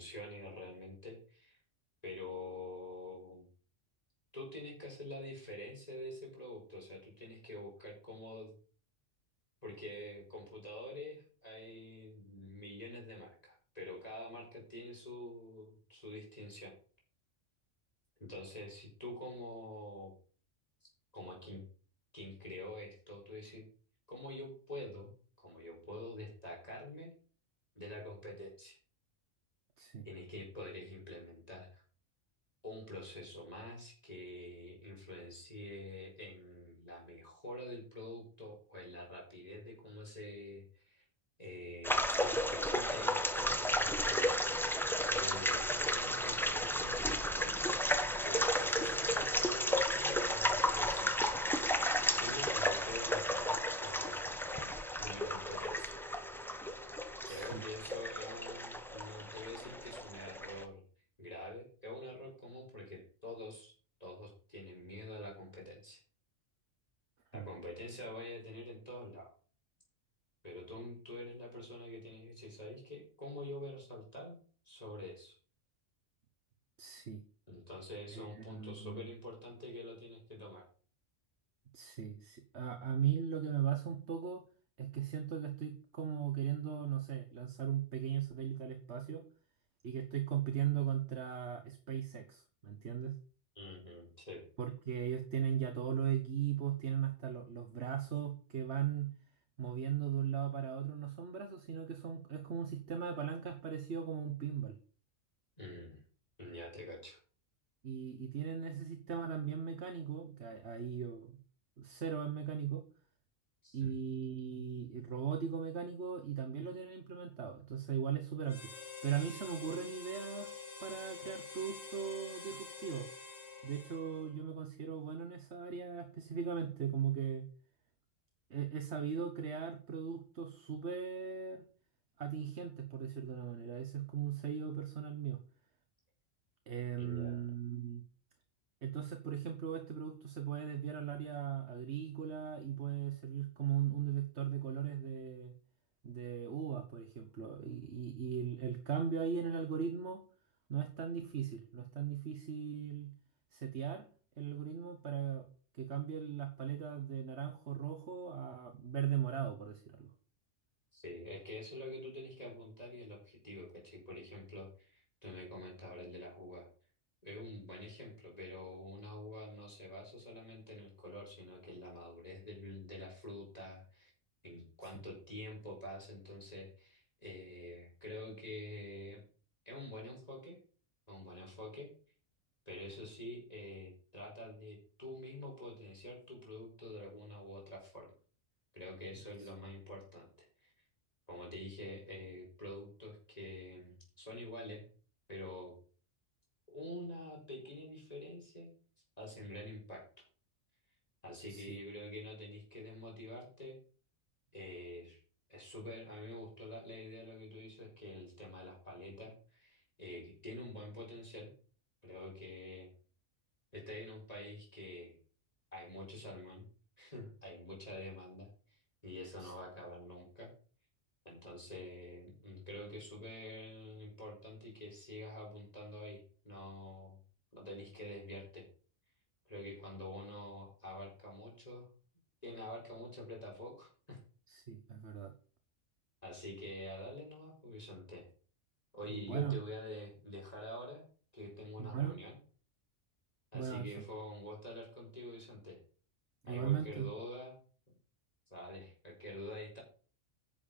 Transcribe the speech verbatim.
funcione realmente, pero tú tienes que hacer la diferencia de ese producto, o sea, tú tienes que buscar cómo, porque computadores hay millones de marcas, pero cada marca tiene su, su distinción. Entonces, si tú como, como a quien, quien creó esto, tú decís, ¿cómo yo puedo, cómo yo puedo destacarme de la competencia? Sí, Tienes que podrías implementar un proceso más que influencie en la mejora del producto o en la rapidez de cómo se, eh, se distribuye o se comercializa el producto. Eh, necesitas una diversidad única de todas las competencias, de la competencia. Y a- y sí, eso es un, no te voy a decir que es un error grave, es un error común porque todos, todos tienen miedo a la competencia. La claro. competencia la vaya a tener en todos lados, pero tú, tú eres la persona que tiene que decir, ¿sabéis qué? ¿Cómo yo voy a resaltar sobre eso? Sí. Entonces eso es un punto súper Em, importante que lo tienes que tomar. Sí, sí. A, a mí lo que me pasa un poco es que siento que estoy como queriendo, no sé, lanzar un pequeño satélite al espacio y que estoy compitiendo contra SpaceX, ¿me entiendes? Ujú, sí. Porque ellos tienen ya todos los equipos, tienen hasta lo- los brazos que van moviendo de un lado para otro. No son brazos, sino que son, es como un sistema de palancas parecido como un pinball. Mm, ya te cacho. Y, y tienen ese sistema también mecánico, que a- ahí yo, cero es mecánico Mm. y robótico mecánico y también lo tienen implementado. Entonces igual es súper amplio. Pero a mí se me ocurren ideas para crear productos disruptivos. De hecho, yo me considero bueno en esa área específicamente, como que he, he sabido crear productos súper atingentes, por decirlo de una manera. Ese es como un sello personal mío. Ya. Em, entonces, por ejemplo, este producto se puede desviar al área agrícola y puede servir como un, un detector de colores de, de uvas, por ejemplo. Y, y- y el, el cambio ahí en el algoritmo no es tan difícil, no es tan difícil setear el algoritmo para que cambie las paletas de naranjo rojo a verde morado, por decir algo. Sí, es que eso es lo que tú tienes que apuntar y el objetivo, ¿cachai? Por ejemplo, tú me comentas ahora el de las uvas. Es un buen ejemplo, pero una uva no se basa solamente en el color, sino que en la madurez del- de la fruta, en Sí, cuánto tiempo pasa. Entonces, eh, creo que es un buen enfoque, es un buen enfoque, pero eso sí, eh, trata de tú mismo potenciar tu producto de alguna u otra forma. Creo que eso es lo más importante. Como te dije, eh, productos que son iguales, pero una pequeña diferencia hace un gran impacto. Así que yo sí, creo que no tenéis que desmotivarte. Eh, es súper, a mí me gustó la, la idea de lo que tú dices, que el tema de las paletas eh, que tiene un buen potencial. Creo que está en un país que hay mucho salmón, hay mucha demanda y eso no va a acabar nunca. Entonces, mm, creo que es súper importante y que sigas apuntando ahí. No, no tenéis que desviarte. Creo que cuando uno abarca mucho, quien abarca mucho aprieta poco. sí, es verdad. Así que a darle nomás, pues, Vicente. Oye, yo te Bueno, voy a de- dejar ahora que tengo una bueno, reunión. bueno, Así que Axel. fue un gusto hablar contigo, Vicente. Ahí cualquier Igualmente. duda, vale, cualquier duda ahí está.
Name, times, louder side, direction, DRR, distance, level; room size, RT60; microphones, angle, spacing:
voice 1, 0.0-1.6 2.0-3.4 4.3-8.5 9.6-16.7 18.2-20.1 20.8-21.7 22.1-23.6 24.1-25.1 25.4-27.1 27.7-28.8 30.0-31.8 32.6-41.0 41.4-44.2 45.0-47.6 48.2-51.4 52.2-54.7 55.0-55.9 57.3-60.8 61.2-63.7 64.0-66.0 67.3-69.3 70.4-74.4 74.6-75.4 77.5-80.6 93.6-94.4 105.6-106.0 106.4-107.2 113.6-113.9 137.0-137.4 160.9-166.7 167.2-174.1 174.4-179.2 179.7-180.6 181.1-181.9 182.7-188.1 188.7-190.7 191.3-194.8 195.3-195.7 196.7-198.7 199.2-200.2 201.2-203.8 204.5-205.2 205.5-211.5 212.0-212.9 213.7-215.2 215.7-216.7 217.0-220.5 221.2-227.2 227.5-228.6 229.5-231.9 232.4-234.2 236.2-238.3 238.9-241.0 241.3-242.4 243.5-245.8 246.4-247.6 248.5-249.8, left 1 dB, 30° left, -2 dB, 4.5 m, -47 dB
sound 1, 41.8-60.6, equal, ahead, 0.8 m, -34 dB
voice 2, 57.2-57.6 67.3-67.5 76.8-77.2 78.1-79.0 81.7-84.4 84.8-89.2 89.8-93.2 94.6-99.1 99.6-104.8 107.8-111.4 111.8-112.8 113.7-123.1 123.6-127.5 128.5-131.6 132.2-135.4 136.7-138.0 138.8-145.5 146.0-150.2 150.7-153.1 153.5-154.1 154.4-155.5 155.7-160.1 189.4-189.5 201.5-201.8 219.4-219.5 234.5-235.3 239.1-239.6 241.8-242.2 243.5-244.0 246.4-247.1, right 9 dB, 60° right, 6 dB, 1.4 m, -38 dB
Harmonica, 118.5-124.4, left 4 dB, 90° left, 2.2 m, -48 dB
10.5 x 7.3 x 5.2 m, 0.40 s
omnidirectional pair, 1.3 m